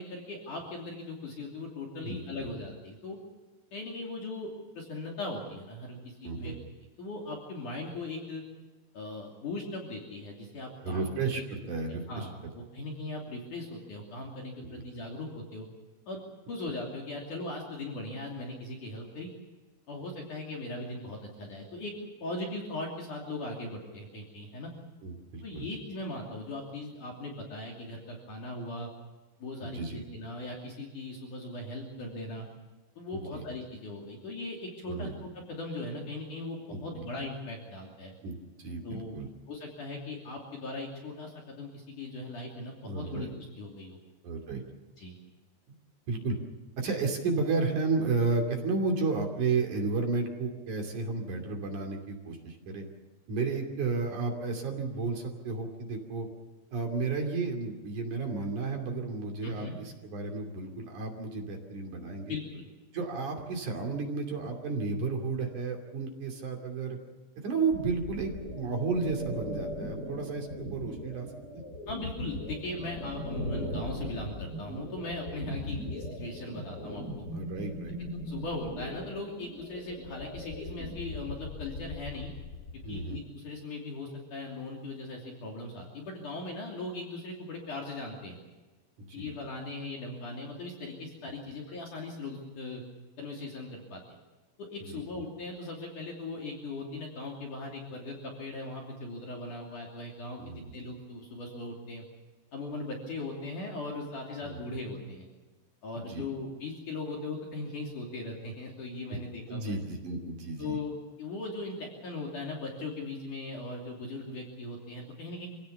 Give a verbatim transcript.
करके आपके अंदर की जो खुशी होती है वो टोटली अलग हो जाती है। तो कहीं न कहीं वो जो प्रसन्नता होती है ना हर किसी व्यक्ति की, तो वो आपके माइंड को एक अ, बूस्ट अप देती है जिससे आप काम करने रिफ्रेश के करता है, प्रति रिफ्रेश हाँ, वो करता है। कहीं न कहीं आप रिफ्रेश होते हो, काम करने के प्रति जागरूक होते हो और खुश हो जाते हो कि यार चलो आज तो दिन बढ़िया है, आज मैंने किसी की हेल्प करी और हो सकता है कि मेरा भी दिन बहुत अच्छा जाए। तो एक पॉजिटिव थॉट के साथ लोग आगे बढ़ते हैं कहीं-कहीं, है ना? हुँ, तो बिल्कुल। ये चीज़ मैं मानता हूँ, जो आप चीज़ आपने बताया कि घर का खाना हुआ, वो सारी जी, जी। चीज़ें देना या किसी की सुबह-सुबह हेल्प कर देना, तो वो बहुत जी। सारी चीज़ें हो गई। तो ये एक हुँ, छोटा-छोटा कदम जो है ना, कहीं न कहीं वो बहुत जी। बड़ा इम्पैक्ट डालता है। हुँ, जी, तो बिल्कुल। हो सकता है कि आपके द्वारा एक छोटा-सा कदम किसी की जो है लाइफ़ में ना बहुत बड़ी राइट, खुशी हो गई हो। राइट। जी। बिल्कुल। अच्छा, इसके बगैर हम अ, कहते हैं ना वो जो अपने एनवायरनमेंट को कैसे हम बेटर बनाने की कोशिश करें। मेरे एक अ, आप ऐसा भी बोल सकते हो कि देखो अ, मेरा ये ये मेरा मानना है, मगर मुझे हुँ, आप हुँ। इसके बारे में बिल्कुल आप मुझे बेहतरीन बनाएँगे। बिल्कुल। जो आपकी सराउंडिंग में जो आपका नेबरहुड है, उनके साथ अगर कहते हैं ना वो बिल्कुल एक माहौल जैसा बन जाता है। आप थोड़ा-सा इसके ऊपर रोशनी डाल सकते हैं? हाँ, बिल्कुल। देखिए, मैं अ, अमूमन गाँव से बिलॉन्ग करता हूँ, तो मैं अपने यहाँ की की सिचुएशन बताता हूँ आपको। Right, right. देखिए, जब सुबह होता है ना, तो लोग एक-दूसरे से हालाँकि सिटीज़ में ऐसी अ, मतलब कल्चर है नहीं, क्योंकि हुँ, हुँ। एक-दूसरे से में भी हो सकता है अननोन की वजह से ऐसी प्रॉब्लम्स आती है। बट गाँव में ना लोग एक-दूसरे को बड़े प्यार से जानते हैं, कि ये जी। फलाने हैं, ये ढमकाने हैं, मतलब इस तरीके से सारी चीज़ें बड़ी आसानी से लोग अ, कन्वर्सेशन कर पाते हैं। तो एक जी, सुबह जी। उठते हैं, तो सबसे पहले तो वो एक होती है ना, गाँव के बाहर एक बरगद का पेड़ है, वहाँ पे चबूतरा बना हुआ है, तो वह गाँव के हुँ, जितने लोग सु सुबह-सुबह उठते हैं, अमूमन बच्चे होते हैं और साथ ही साथ हुँ। बूढ़े होते हैं। और जी। जो बीच के लोग होते हैं, वो तो कहीं न कहीं सोते रहते हैं, तो ये मैंने देखा हुआ जी, है। जी। जी, जी। तो वो जो इंटरेक्शन होता है ना बच्चों के बीच में और जो बुजुर्ग व्यक्ति होते हैं, तो कहीं न कहीं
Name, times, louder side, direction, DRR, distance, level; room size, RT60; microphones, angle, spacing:
voice 1, 0.0-3.2 3.7-6.5 7.0-8.4 8.9-11.4 12.1-15.7 16.1-19.3 19.9-21.9 22.2-24.7 25.4-28.9 29.4-32.5 33.0-38.1 38.8-39.2 39.5-43.3 43.6-44.0 45.0-45.2 59.4-59.8 62.3-62.6 71.9-77.3 78.2-82.3 82.9-88.4 89.1-92.8 93.2-94.2 94.6-102.0 102.5-105.3 105.8-109.8 110.6-115.5, left 2 dB, 50° left, -1 dB, 4.2 m, -39 dB
voice 2, 6.2-6.6 10.8-12.5 14.7-14.8 25.0-25.7 29.6-30.0 33.3-33.4 34.9-35.1 36.7-36.8 38.2-39.3 42.8-43.3 44.2-44.6 46.1-46.4 46.8-52.8 53.3-56.3 56.7-62.3 62.9-67.0 67.4-71.6 75.6-75.7 77.3-78.0 82.8-83.2 89.0-89.3 94.8-95.0 100.4-100.8 104.4-104.6 106.0-106.3 109.1-109.2 109.5-110.8, right 4 dB, 50° right, 3 dB, 3.8 m, -32 dB
sound 1, 67.7-83.2, left 1 dB, 25° left, 5.2 m, -39 dB
26.0 x 17.5 x 7.1 m, 1.2 s
omnidirectional pair, 5.1 m